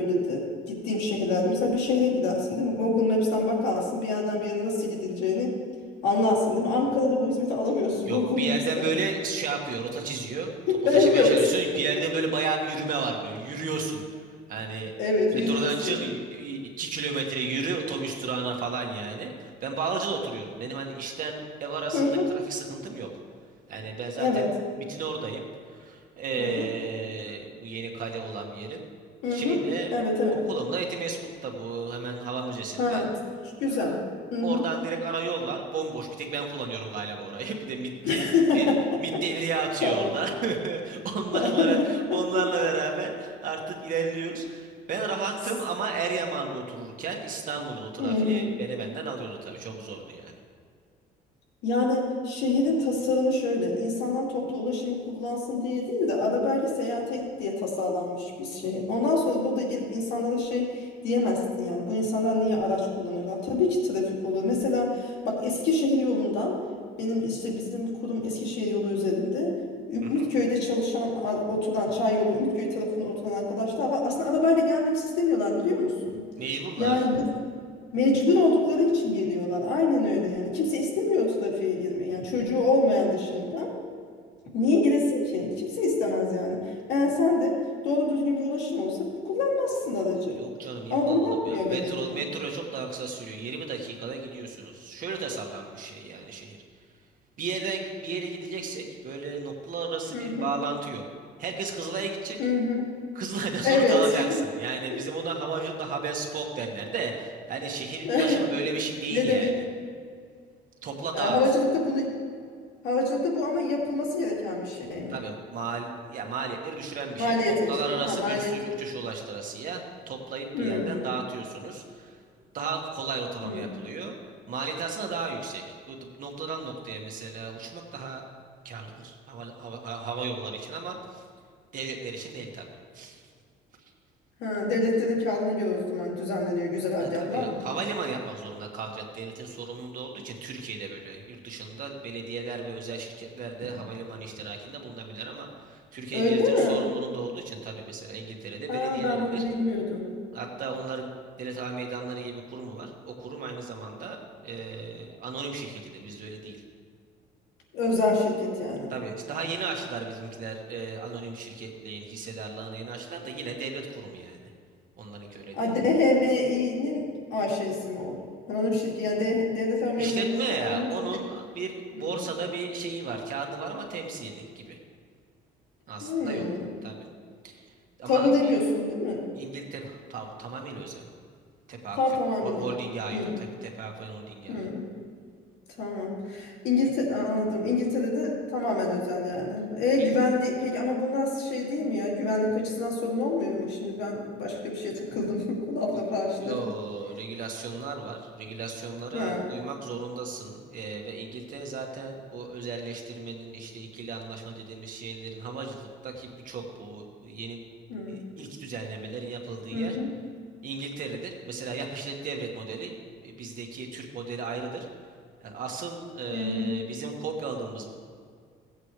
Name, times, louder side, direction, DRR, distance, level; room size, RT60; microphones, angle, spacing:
voice 1, 0.0-5.5 6.0-8.8 10.9-11.4 11.7-11.8 15.0-16.0 21.9-22.3 24.2-24.5 26.4-26.7 29.2-29.6 29.9-30.4 32.8-33.1 33.6-34.0 34.3-34.6 38.0-38.8 39.8-40.1 41.3-42.2 48.0-48.5 51.6-66.6 67.0-69.5 69.9-76.2 76.8-77.2 77.9-83.7 84.5-86.6 86.9-90.4 90.9-92.2 100.1-100.5 102.4-102.9 103.6-104.2 108.0-108.4 109.1-109.5 111.1-112.1 112.8-115.2 117.2-117.7 118.0-118.5 120.5-121.0 123.4-123.7 134.4-137.7 146.1-146.8 148.7-150.1 157.7-158.9 165.6-168.2 168.5-170.9 171.9-172.2 176.0-176.7 178.1-179.2 182.0-182.7 183.1-183.4 184.5-184.9 185.8-196.6 199.1-199.5 207.9-208.2 209.7-210.1 216.3-216.8, left 2 dB, 85° left, -1 dB, 2.4 m, -26 dB
voice 2, 8.1-14.0 14.5-14.9 15.3-23.1 23.7-24.5 24.8-28.8 29.3-29.9 30.3-33.0 33.7-34.0 34.4-38.3 38.5-38.7 39.0-50.4 70.0-70.2 76.4-77.1 90.4-96.6 97.4-101.0 101.4-102.4 103.1-109.5 110.8-111.4 115.1-117.3 117.7-122.2 122.5-124.1 124.5-128.3 128.6-131.2 131.7-132.6 132.9-133.2 137.0-149.4 150.3-151.1 151.4-154.2 154.4-156.6 158.9-164.5 165.0-165.7 170.0-174.8 175.9-176.4 176.8-177.0 177.4-177.7 178.0-178.5 179.3-181.1 181.7-184.7 190.0-190.1 195.9-196.0 196.4-207.6 208.1-210.0 210.6-213.0 213.2-214.9 215.4-217.9, right 4 dB, 55° right, 2 dB, 1.7 m, -34 dB
16.5 x 8.3 x 3.3 m, 2.1 s
cardioid pair, 110°, 17 cm